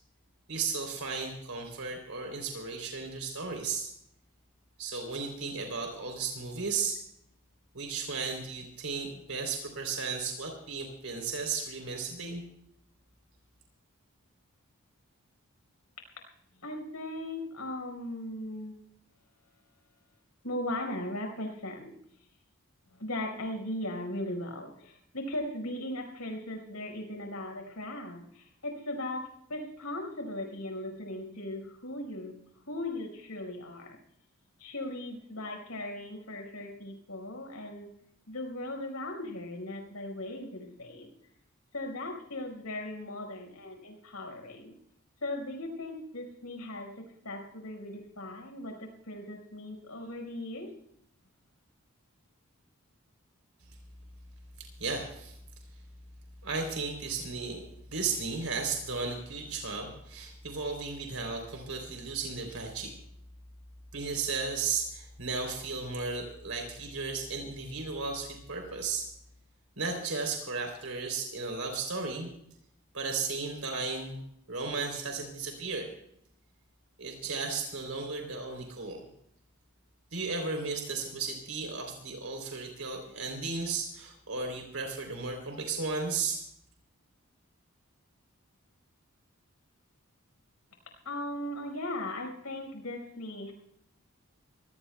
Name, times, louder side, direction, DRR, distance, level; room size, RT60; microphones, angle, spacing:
voice 1, 0.5-3.9 4.8-7.0 7.7-12.4 54.8-55.4 56.4-57.6 57.9-62.9 63.9-69.1 69.8-72.3 72.9-74.2 74.5-75.9 77.0-79.0 80.1-86.5, right 4 dB, 75° right, 2 dB, 3.4 m, -35 dB
voice 2, 16.5-18.8 20.4-22.0 22.9-32.4 32.7-34.0 34.6-37.9 38.3-41.1 41.7-44.7 45.2-50.7 91.0-93.5, left 1 dB, 90° left, 3 dB, 4.9 m, -38 dB
25.5 x 18.5 x 2.3 m, 0.72 s
head